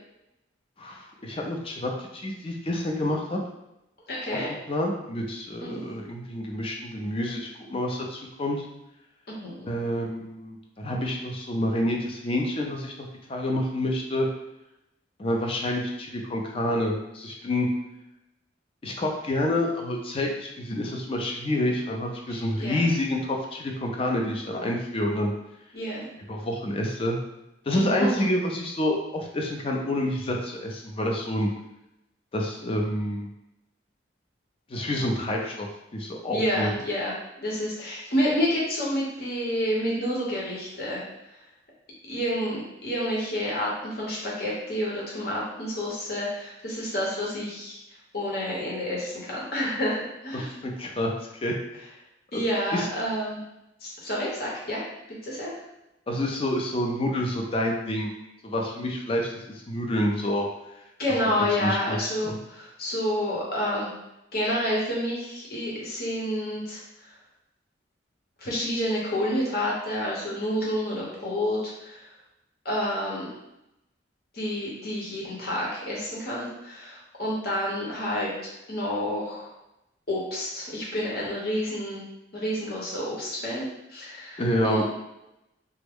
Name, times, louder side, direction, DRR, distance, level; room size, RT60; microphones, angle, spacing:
voice 1, 0.8-3.4 4.7-8.6 9.7-14.3 15.2-17.7 18.8-25.3 26.3-27.2 27.7-31.5 32.3-33.3 34.7-35.7 35.9-36.7 50.3-51.1 51.4-51.5 52.3-52.4 52.7-52.9 56.1-58.1 58.4-60.5 61.6-62.0 62.2-62.4 84.4-84.8, left 1 dB, 30° left, 1 dB, 0.4 m, -28 dB
voice 2, 4.1-4.5 5.6-5.8 9.3-9.7 22.3-22.9 25.7-26.1 27.7-28.2 36.3-37.1 37.4-41.0 42.1-47.8 48.1-50.6 52.3-53.4 53.8-54.9 55.2-55.5 61.0-63.9 64.3-66.8 68.4-72.1 72.6-73.3 74.3-79.5 80.1-82.0 82.3-83.6 83.9-84.8, equal, 55° left, -5 dB, 0.9 m, -29 dB
3.4 x 2.1 x 3.5 m, 0.89 s
head